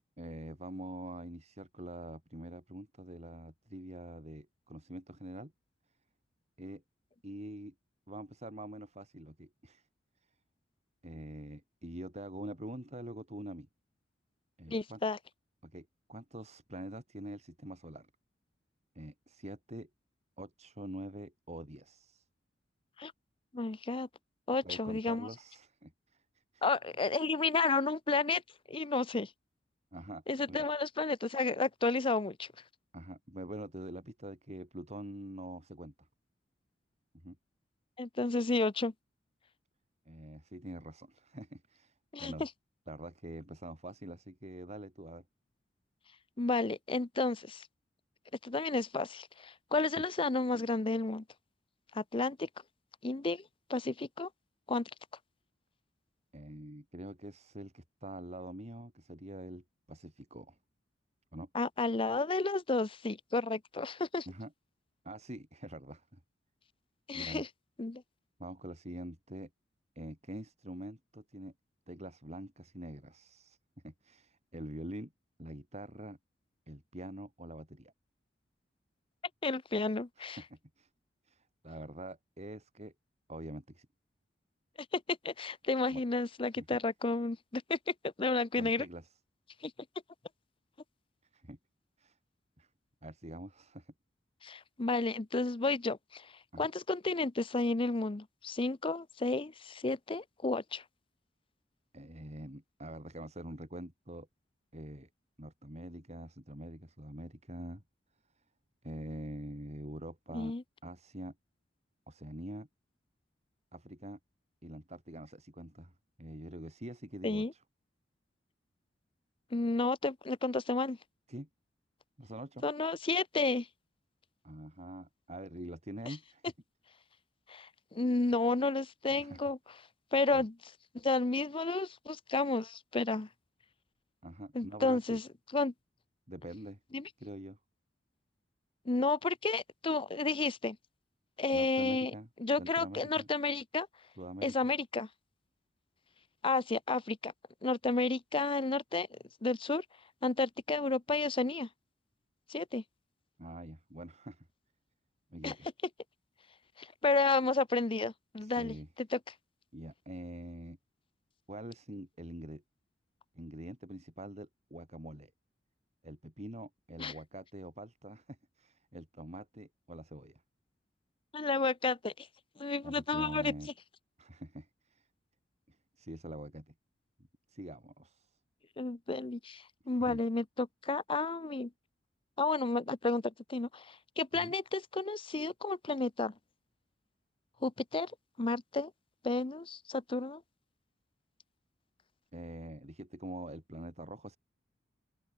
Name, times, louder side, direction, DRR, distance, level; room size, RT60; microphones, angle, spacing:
voice 1, 0.2-5.5 6.6-6.8 7.2-7.7 8.1-9.9 11.0-13.7 14.6-15.0 15.6-18.1 18.9-19.9 20.4-22.3 24.6-26.7 29.9-30.2 30.5-30.7 32.9-36.1 37.2-37.4 40.1-42.4 42.9-45.2 56.3-60.6 61.3-61.5 64.3-64.5 65.0-66.2 67.1-67.5 68.4-69.5 70.0-71.5 71.9-73.6 73.8-75.1 75.4-76.2 76.7-77.9 80.2-80.9 81.2-82.9 83.3-83.9 85.9-86.0 86.6-86.7 88.6-89.1 91.3-91.6 92.0-92.2 92.6-92.7 93.0-93.9 96.5-96.7 101.9-104.3 104.7-105.1 105.4-107.8 108.8-110.5 110.8-111.4 112.1-112.7 113.7-114.2 114.6-117.6 121.3-121.5 122.2-122.6 124.4-126.5 129.1-129.4 130.3-130.4 134.2-135.2 136.3-136.8 137.2-137.6 141.5-142.3 142.6-143.3 144.2-144.6 153.4-154.5 155.3-155.7 158.4-158.9 159.7-160.8 161.5-162.6 163.3-165.3 166.0-170.4 172.8-173.7 174.2-175.1 175.7-176.7 177.5-178.4 179.8-180.2 184.3-184.5 192.3-194.4, right 1 dB, 35° right, 7.8 m, -45 dB
voice 2, 14.7-15.2 23.0-23.1 23.5-24.1 24.5-25.3 26.6-28.4 28.7-29.3 30.3-32.5 38.0-38.9 42.1-42.5 46.4-47.7 48.4-51.2 51.9-52.5 53.0-53.4 53.7-54.3 54.7-54.9 61.5-64.2 67.1-67.5 67.8-68.0 79.4-80.4 84.9-88.9 89.6-89.7 94.4-100.8 110.3-110.6 117.2-117.5 119.5-121.0 122.6-123.7 126.1-126.2 127.5-129.6 130.1-130.5 130.9-133.3 134.5-135.2 135.5-135.7 136.9-137.1 138.9-140.8 141.4-142.1 142.4-143.9 144.4-145.1 146.4-147.3 147.6-149.1 149.4-149.8 150.2-151.7 152.5-152.8 155.4-155.5 156.8-159.3 167.0-167.1 171.3-172.3 172.6-173.5 178.8-181.7 182.4-186.3 187.6-188.1 188.4-188.9 189.2-190.4, left 3 dB, 30° left, 0.6 m, -32 dB
open air
head